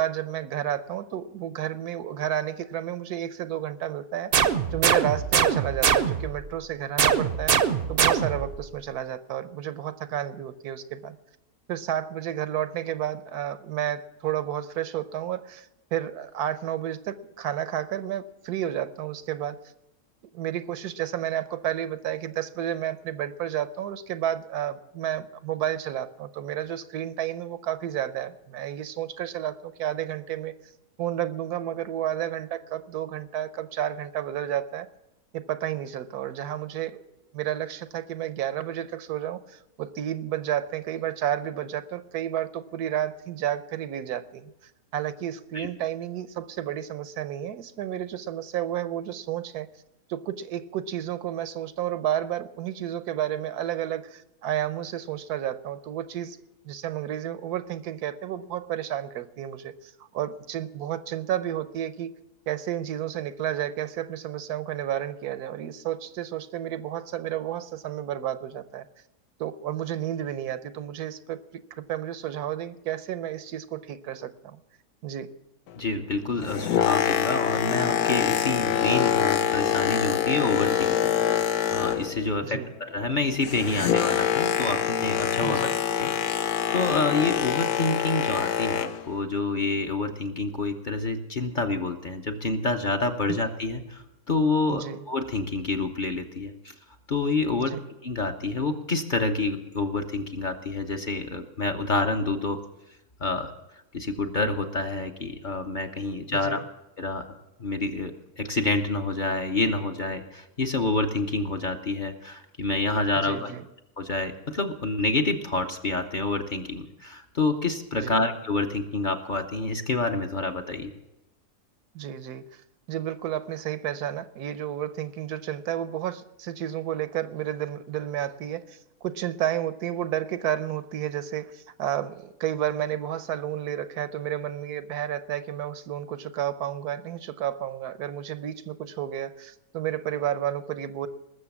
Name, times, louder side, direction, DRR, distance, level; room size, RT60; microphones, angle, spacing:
voice 1, 0.0-7.5 7.9-11.2 11.7-19.6 20.3-30.5 31.0-34.9 35.3-37.0 37.3-44.5 44.9-49.7 50.1-56.4 56.6-62.1 62.5-68.9 69.4-71.4 71.7-74.6 75.0-75.3 82.4-82.7 85.4-85.8 93.3-93.4 94.7-95.0 97.6-97.8 106.1-106.6 113.2-113.7 117.9-118.2 121.9-122.6 122.9-141.1, right 11 dB, 90° right, 13 dB, 1.2 m, -31 dB
sound 1, 4.3-6.4 7.0-8.6, right 8 dB, 60° right, 0.6 m, -22 dB
voice 2, 75.8-85.6 86.0-96.7 97.1-102.6 103.2-106.6 107.0-107.3 107.6-113.5 114.0-120.9, left 3 dB, 40° left, 5 dB, 0.8 m, -28 dB
Boat Water vehicle, 76.2-82.4 82.6-89.1 89.7-89.9, left 10 dB, 75° left, 1.3 m, -25 dB
19.5 x 7.0 x 7.1 m, 0.91 s
omnidirectional pair, 1.6 m